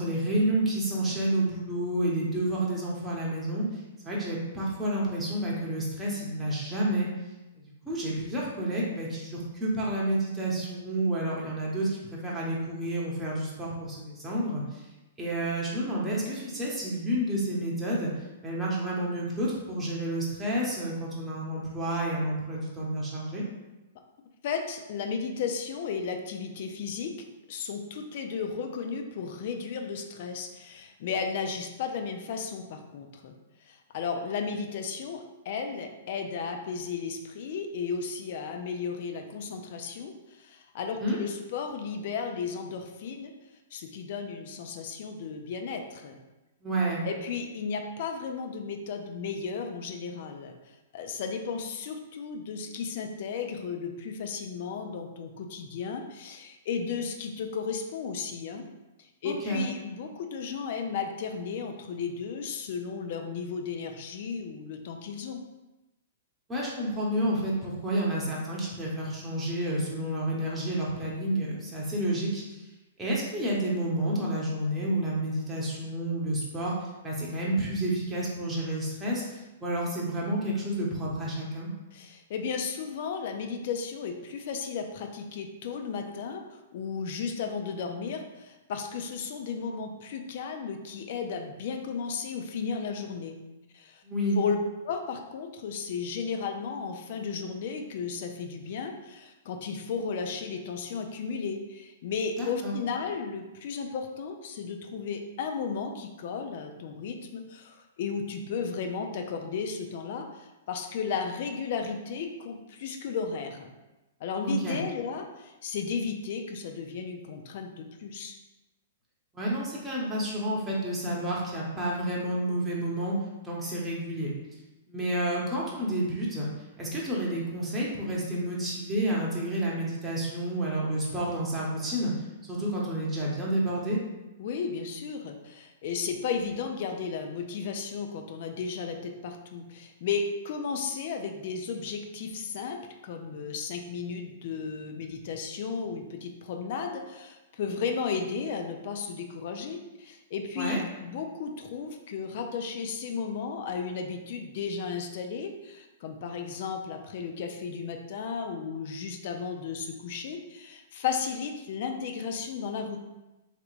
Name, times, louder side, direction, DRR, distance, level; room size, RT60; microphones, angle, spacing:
voice 1, 0.0-3.7 4.0-7.1 7.8-14.8 15.2-18.1 18.4-23.4 41.0-41.2 46.6-47.0 59.2-59.6 66.5-72.6 73.0-76.7 77.0-81.7 94.0-94.4 102.4-102.7 114.4-114.8 119.3-123.2 123.4-124.3 124.9-126.5 126.8-132.1 132.5-134.0 150.6-150.8, right 1 dB, 10° right, -5 dB, 0.9 m, -30 dB
voice 2, 24.4-27.1 27.5-33.4 33.6-40.1 40.4-43.3 43.7-46.2 47.0-50.6 50.9-58.7 59.2-65.4 81.9-93.4 93.7-94.0 94.4-94.6 94.8-113.7 114.2-118.4 134.4-163.0, left 5 dB, 55° left, 5 dB, 0.4 m, -34 dB
3.3 x 2.9 x 2.4 m, 1.0 s
hypercardioid pair, 115°, 0 cm